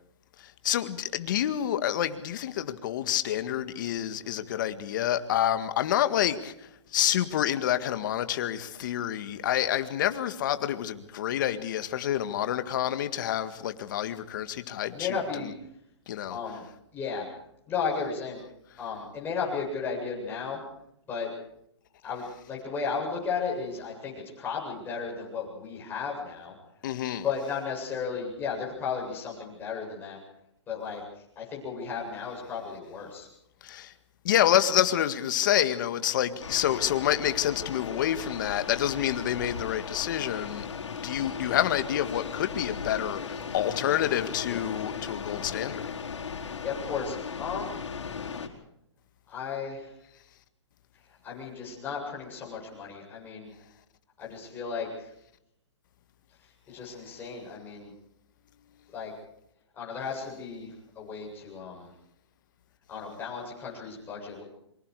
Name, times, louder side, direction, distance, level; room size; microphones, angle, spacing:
voice 1, 0.4-6.5 6.9-15.2 16.1-16.4 26.8-27.2 33.6-33.9 34.2-45.8, left 11 dB, 45° left, 1.9 m, -28 dB
voice 2, 14.7-15.5 16.3-16.6 16.9-17.2 17.7-18.4 18.8-20.6 21.1-21.3 22.0-26.6 27.2-30.2 30.7-33.3 36.7-36.9 44.5-44.7 46.6-47.7 48.0-48.1 49.3-49.9 51.1-53.5 54.2-55.1 56.4-57.9 58.9-59.1 59.7-61.9 62.9-64.4, left 5 dB, 15° left, 7.8 m, -34 dB
sound 1, 36.4-48.5, left 6 dB, 80° left, 4.7 m, -37 dB
27.0 x 24.5 x 4.9 m
hypercardioid pair, 160°, 15 cm